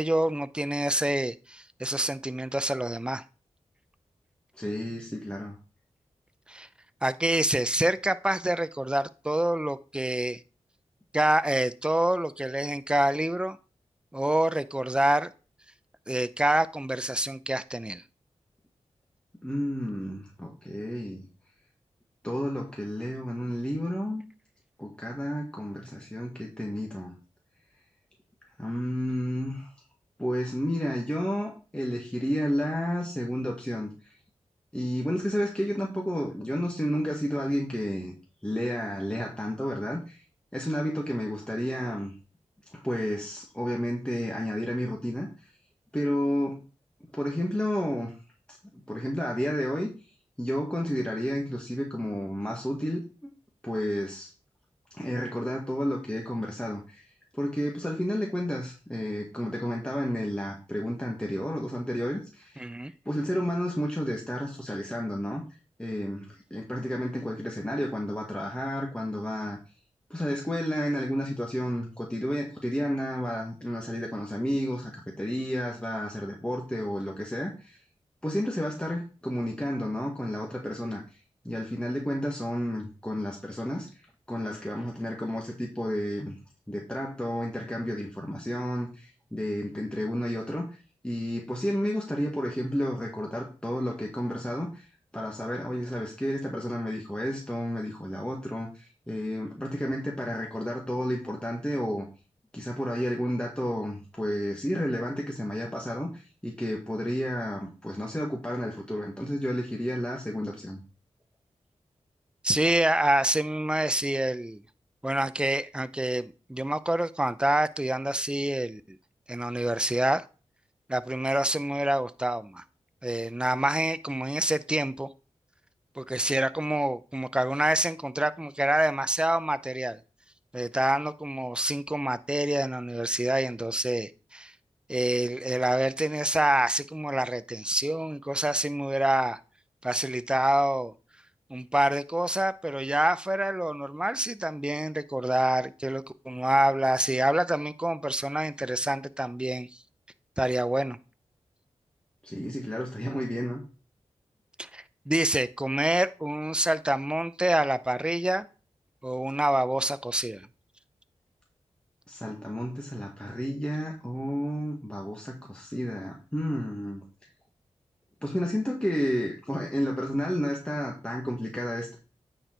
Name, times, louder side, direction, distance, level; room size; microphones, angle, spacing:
voice 1, 0.0-3.2 6.5-6.7 7.0-10.4 11.1-13.6 14.1-15.3 16.1-18.0 62.6-62.9 112.4-114.6 115.0-118.8 119.3-120.2 120.9-122.6 123.0-125.1 126.0-130.0 130.5-134.5 134.9-139.4 139.8-140.9 141.5-149.7 150.4-151.0 154.6-158.5 159.0-160.5, right 1 dB, 10° right, 0.6 m, -27 dB
voice 2, 4.6-5.5 19.4-21.3 22.2-24.2 24.8-27.2 28.6-29.7 30.2-33.9 34.7-38.2 38.4-40.2 40.5-42.1 42.7-45.5 45.9-46.6 47.1-48.1 48.7-49.9 50.4-53.0 53.6-54.3 54.9-57.0 57.3-62.6 63.0-65.4 65.8-69.6 70.1-77.8 78.2-81.0 81.4-83.9 84.3-86.4 86.7-90.8 91.0-94.8 95.1-102.1 102.5-110.8 152.2-153.6 162.1-167.0 168.2-172.0, equal, 10° left, 1.6 m, -31 dB
9.2 x 4.4 x 4.5 m
cardioid pair, 55°, 12 cm